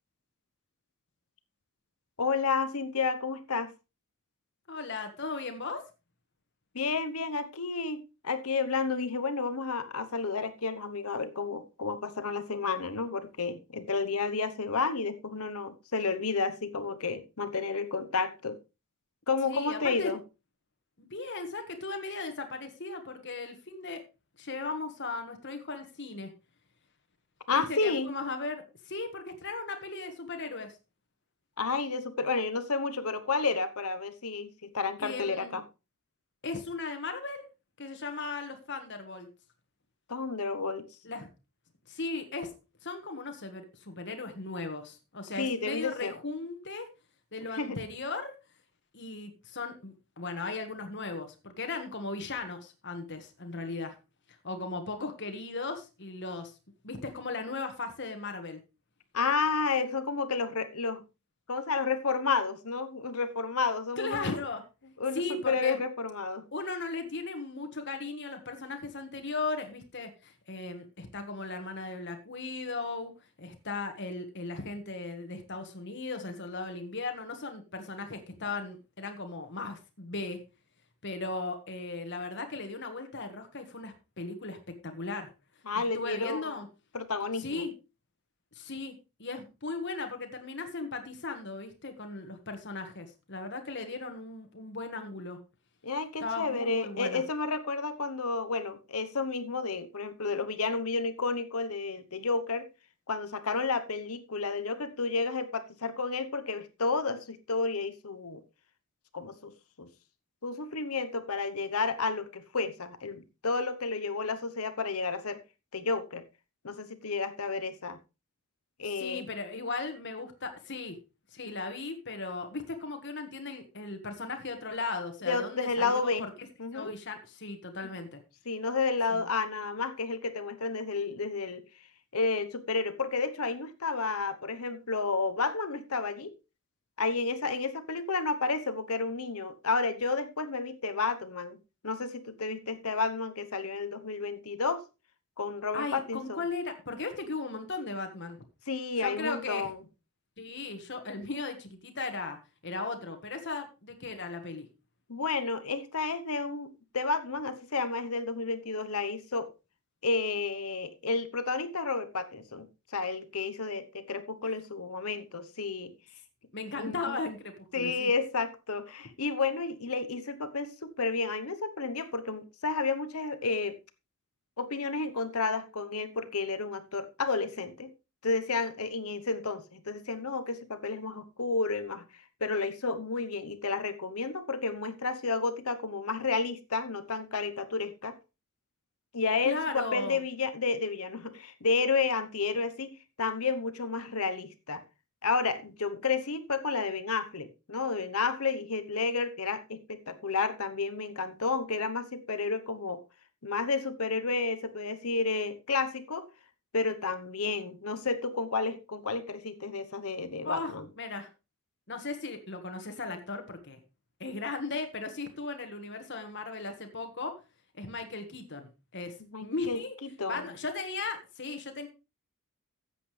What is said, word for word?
Hola, Cintia, ¿cómo estás? Hola, ¿todo bien vos? Bien, bien, aquí, aquí hablando, dije, bueno, vamos a, a saludar aquí a los amigos a ver cómo, cómo pasaron la semana, ¿no? Porque entre el día a día se va y después uno no se le olvida así como que mantener el contacto. ¿Cómo, Sí, cómo te ha aparte, ido? bien, ¿sabes que estuve media desaparecida porque el fin de llevamos a nuestro hijo al cine? Ah, ¿Viste que fuimos sí. a ver? Sí, porque estrenaron una peli de superhéroes. Ay, de super, bueno, yo no sé mucho, pero ¿cuál era? Para ver si, si estará en cartelera Em, acá. es una de Marvel que se llama Los Thunderbolts. Thunderbolts. La- sí, es, son como unos super- superhéroes nuevos. O sea, Sí, es deben de medio ser. rejunte de lo anterior y son, bueno, hay algunos nuevos, porque eran como villanos antes, en realidad, o como pocos queridos y los, viste, es como la nueva fase de Marvel. Ah, son como que los, re- los, ¿cómo se llama? Los reformados, ¿no? Reformados, son unos, Claro, unos sí, superhéroes porque reformados. uno no le tiene mucho cariño a los personajes anteriores, viste. Eh, está como la hermana de Black Widow, está el, el agente de Estados Unidos, el soldado del invierno, no son personajes que estaban, eran como más B, pero eh, la verdad que le dio una vuelta de rosca y fue una película espectacular. La Ah, le estuve dieron viendo, protagonismo. sí, sí, y es muy buena porque terminás empatizando, viste, con los personajes. La verdad que le dieron un un buen ángulo. Ay, qué Estaba muy chévere. E- Eso bueno. me recuerda cuando, bueno, eso mismo de, por ejemplo, de los villanos, un villano icónico, el de, de Joker, cuando sacaron la película de Joker, tú llegas a empatizar con él porque ves toda su historia y su, como sus, sus, su sufrimiento para llegar a lo que fue, o sea, el- todo lo que lo llevó la sociedad para llegar a ser The Joker. No sé si tú llegaste a ver esa. Sí, Eh, pero igual me gusta. Sí, sí, la vi, pero viste, es como que uno entiende el, el personaje de otro lado. O sea, de, ¿de dónde desde el lado salió? ¿Por B. qué se hizo Ujú. villano? Sí, totalmente. Sí, no desde el lado Sí. A nada más, que es el que te muestran desde el, desde el eh, superhéroe. Porque de hecho ahí no estaba, por ejemplo, Batman no estaba allí. Ahí en esa, en esa película no aparece porque era un niño. Ahora, yo después me vi The Batman. No sé si tú te viste este Batman que salió en el dos mil veintidós con Robert Ay, ¿con cuál Pattinson. era? Porque viste que hubo un montón de Batman. Sí, hay Yo un creo que. montón. Sí, yo, el mío de chiquitita era, era otro. Pero esa, ¿de qué era la peli? Bueno, esta es de un de Batman, así se llama, es del dos mil veintidós, la hizo eh, el protagonista Robert Pattinson, o sea, el que hizo de, de Crepúsculo en su momento, sí. Me encantaba Ujú. el Crepúsculo, Sí, sí. exacto. Y bueno, y, y le hizo el papel súper bien. A mí me sorprendió porque, ¿sabes? Había muchas eh, opiniones encontradas con él porque él era un actor adolescente. Entonces decían, eh, en ese entonces, entonces decían, no, que ese papel es más oscuro y más, pero la hizo muy bien y te la recomiendo porque muestra a Ciudad Gótica como más realista, no tan caricaturesca. Y a él su papel de, Claro. villa, de, de villano, de héroe, antihéroe, así, también mucho más realista. Ahora, yo crecí fue con la de Ben Affleck, ¿no? De Ben Affleck y Heath Ledger, que era espectacular, también me encantó, aunque era más superhéroe como, más de superhéroe, se puede decir, eh, clásico, pero también, no sé tú con cuáles, con cuáles creciste de esas de, de Oh, Batman. mira, no sé si lo conoces al actor porque es grande, pero sí estuvo en el universo de Marvel hace poco. Es Michael Keaton. Es mi Michael Batman. Keaton. Yo tenía, sí, yo tenía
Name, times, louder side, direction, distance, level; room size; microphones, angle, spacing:
voice 1, 2.2-3.7 6.7-18.6 19.3-20.2 27.5-28.1 31.6-35.6 40.1-40.8 45.4-46.1 47.5-47.8 59.1-61.0 61.5-64.3 65.0-66.4 85.7-86.5 86.9-87.7 95.8-102.7 103.1-108.4 109.1-109.5 109.8-109.9 110.4-115.4 115.7-116.2 116.6-118.0 118.8-119.3 125.3-126.3 126.6-126.9 128.5-131.6 132.1-136.4 137.0-144.8 145.4-146.4 148.7-149.8 155.1-159.5 160.0-165.9 166.8-167.2 167.7-173.8 174.6-177.9 178.2-188.2 189.1-194.8 195.2-203.0 203.4-206.3 206.7-210.9 219.2-219.8 220.2-220.5, left 4 dB, 75° left, 1.0 m, -31 dB
voice 2, 4.7-5.8 19.5-20.1 21.0-24.0 24.4-26.3 27.5-30.7 35.0-35.6 36.4-37.4 37.8-39.3 41.0-41.3 41.9-42.5 42.8-46.9 47.3-48.3 48.9-54.0 54.4-56.5 56.8-58.6 64.0-64.6 65.1-65.8 66.5-73.1 73.4-80.4 81.0-85.3 85.9-86.7 87.4-87.7 88.5-95.4 96.2-97.2 118.8-121.0 121.3-126.3 126.7-128.2 129.1-129.2 145.7-148.4 149.0-149.7 150.4-152.4 152.6-154.7 166.5-168.1 189.4-190.2 210.4-211.3 211.9-213.8 214.2-217.3 217.7-219.1 219.4-219.9 220.3-221.9, left 3 dB, 55° left, 1.6 m, -37 dB
13.5 x 8.3 x 3.3 m
head